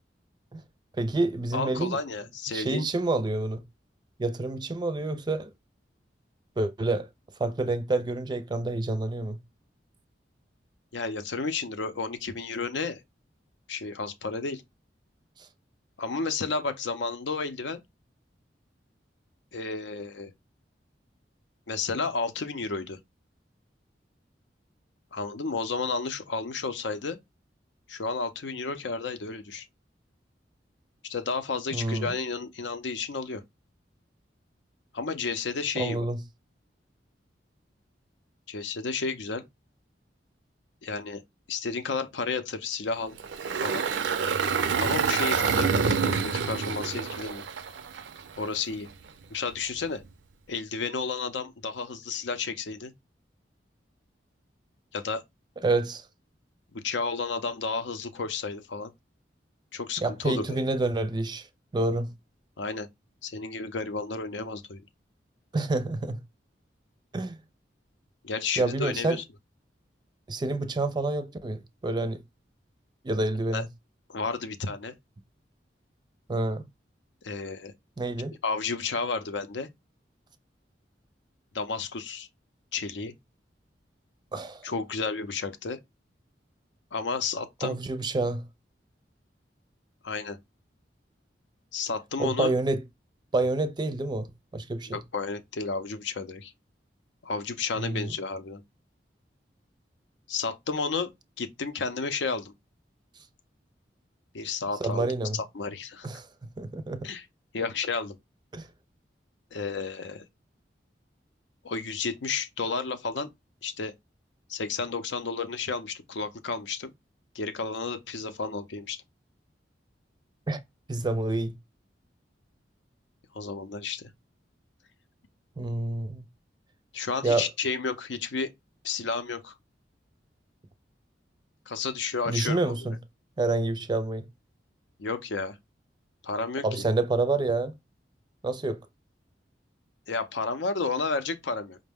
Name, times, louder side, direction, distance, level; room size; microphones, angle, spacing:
voice 1, 1.0-2.0 2.5-3.6 4.2-5.5 6.6-7.1 7.4-9.4 31.7-32.1 35.8-36.2 55.6-56.0 60.0-61.5 61.7-62.1 65.5-66.2 67.1-67.4 68.6-69.2 70.3-72.2 73.0-73.7 76.3-76.7 78.0-78.4 84.3-84.7 87.6-88.5 92.2-92.8 93.3-95.0 97.8-98.1 104.8-105.4 106.0-107.1 108.5-108.7 120.5-120.6 120.9-121.5 125.6-126.3 127.2-127.5 132.3-133.0 133.4-134.2 136.6-137.7 138.4-138.8, right 2 dB, 25° right, 0.4 m, -28 dB
voice 2, 1.5-2.9 10.9-13.0 13.7-14.6 16.0-17.8 19.5-20.3 21.7-23.0 25.1-27.2 27.9-29.7 31.0-33.4 34.9-36.1 38.5-39.4 40.8-41.2 41.5-43.2 43.6-43.9 44.8-47.5 48.4-48.9 49.3-50.0 50.5-52.9 54.9-55.2 56.7-58.9 59.7-60.6 62.6-62.9 63.2-64.8 68.2-69.2 73.5-73.6 74.1-74.9 77.2-77.7 78.4-79.7 81.5-82.3 82.7-83.1 84.6-85.8 86.9-87.8 90.0-90.4 91.7-92.5 94.9-96.5 97.2-98.6 100.3-101.1 101.4-102.5 104.3-106.1 107.0-107.2 107.5-108.2 109.5-110.2 111.6-113.3 113.6-113.9 114.5-116.9 117.3-119.0 123.3-124.1 126.9-128.5 128.8-129.5 131.7-132.8 135.0-135.6 136.2-136.7 140.1-141.8, left 4 dB, 85° left, 0.6 m, -32 dB
Engine, 43.2-48.5, right 5 dB, 85° right, 0.5 m, -27 dB
5.0 x 2.1 x 3.5 m
head